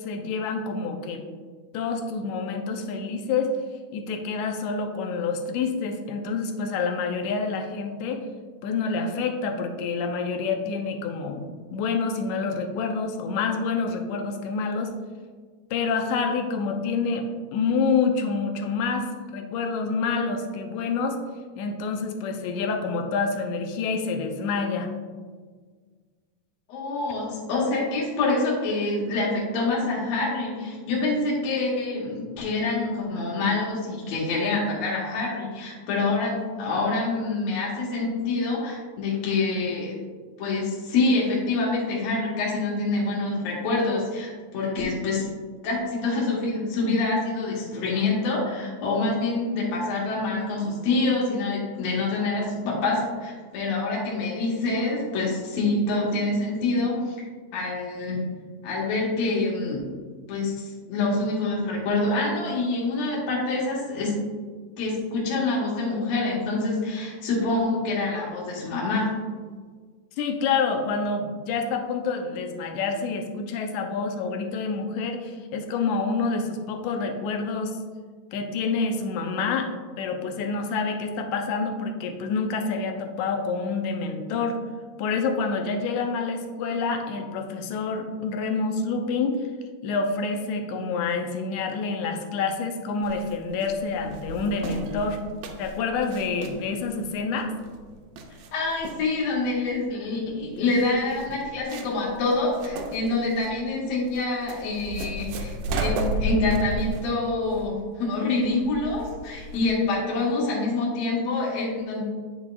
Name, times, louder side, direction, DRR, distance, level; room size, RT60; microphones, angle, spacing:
voice 1, 0.0-1.2 1.7-3.5 3.9-8.2 8.6-14.9 15.7-17.3 17.5-21.2 21.6-24.9 70.2-77.8 78.3-79.7 80.0-84.6 85.0-89.4 89.8-95.2 95.6-97.5, left 4 dB, 80° left, 4 dB, 2.0 m, -27 dB
voice 2, 26.7-40.0 40.4-45.3 45.6-57.1 57.5-58.2 58.6-59.9 60.3-64.1 64.8-69.1 98.5-112.1, left 3 dB, 65° left, -5 dB, 2.5 m, -26 dB
sound 1, 93.0-109.8, right 1 dB, 80° right, 1.4 m, -34 dB
9.2 x 6.0 x 2.4 m, 1.5 s
omnidirectional pair, 3.5 m